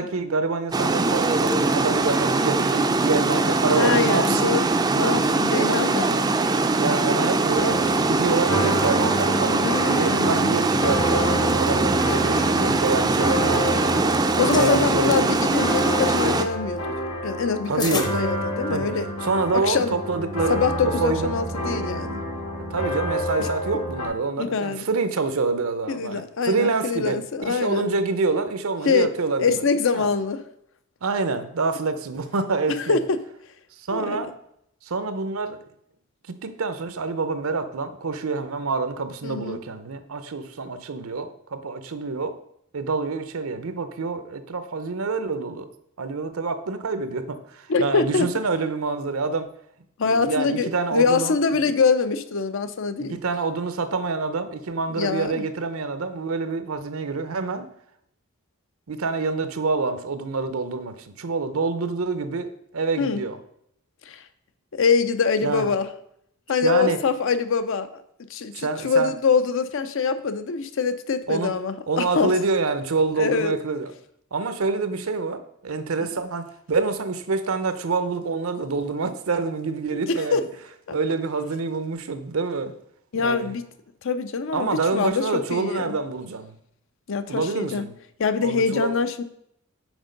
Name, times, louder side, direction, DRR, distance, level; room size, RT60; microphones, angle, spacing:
voice 1, 0.0-4.5 4.9-5.2 5.6-5.8 6.1-6.2 6.8-9.6 9.9-13.8 14.4-15.3 17.7-18.1 18.7-18.9 19.2-21.4 22.6-27.2 27.5-29.7 29.9-30.1 31.0-33.0 33.8-34.3 34.8-35.6 36.3-42.4 42.7-45.7 46.0-49.5 50.0-51.3 53.0-57.7 58.9-63.4 65.4-65.7 66.6-67.0 68.6-69.1 71.3-71.5 71.9-73.9 74.3-80.5 80.9-82.7 83.2-83.5 84.5-86.6 87.3-87.9 88.4-88.9, right 4 dB, 75° right, 10 dB, 0.6 m, -27 dB
Water, 0.7-16.4, right 3 dB, 20° right, 0.4 m, -22 dB
voice 2, 3.8-4.7 5.0-6.3 9.5-10.5 14.4-16.8 17.2-19.1 19.5-20.0 20.5-22.2 23.4-23.5 24.4-24.8 25.9-27.9 28.9-29.1 29.4-30.4 32.7-33.2 33.9-34.3 39.2-39.6 47.7-48.3 50.0-53.2 55.0-55.4 63.0-63.2 64.1-64.2 64.7-65.9 66.5-68.0 68.3-72.3 73.2-73.6 76.0-76.1 80.1-80.4 83.1-83.6 84.0-86.0 87.1-87.9 88.2-89.2, left 5 dB, 65° left, 11 dB, 0.5 m, -24 dB
sound 1, 7.5-24.1, equal, 80° left, 2.3 m, -29 dB
sound 2, 13.1-14.0 14.2-14.9 15.5-19.1, left 3 dB, 20° left, 0.7 m, -34 dB
6.2 x 4.5 x 5.1 m, 0.73 s
head